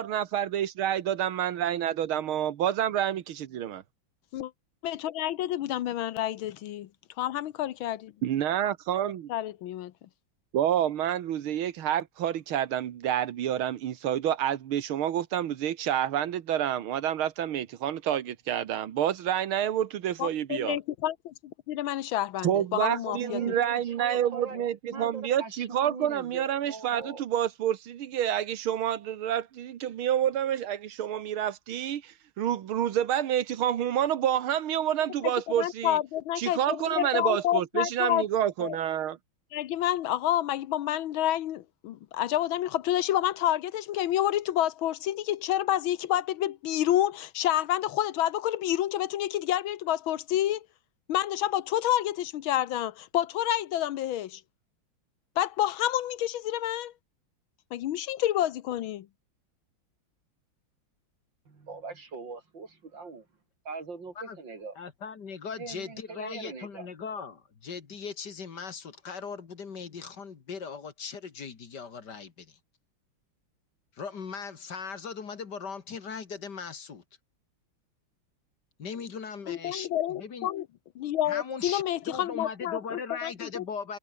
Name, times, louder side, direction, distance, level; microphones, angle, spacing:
voice 1, 0.0-3.8 8.2-9.3 10.5-20.8 22.4-36.0 36.4-39.2, right 10 dB, 80° right, 2.0 m, -28 dB
voice 2, 4.8-6.9 7.2-8.1 9.3-9.9 20.2-21.3 21.7-23.5 35.2-35.3 35.6-38.2 38.6-38.8 39.5-50.6 51.1-54.4 55.4-56.9 57.7-59.1 79.5-80.7 80.9-83.6, left 12 dB, 75° left, 1.6 m, -29 dB
voice 3, 23.0-24.6 24.9-27.2 61.5-63.3 63.6-64.8 65.5-66.9, right 4 dB, 60° right, 4.3 m, -41 dB
voice 4, 64.8-72.6 74.0-77.0 78.8-80.5 81.3-84.0, left 6 dB, 55° left, 2.4 m, -39 dB
omnidirectional pair, 2.3 m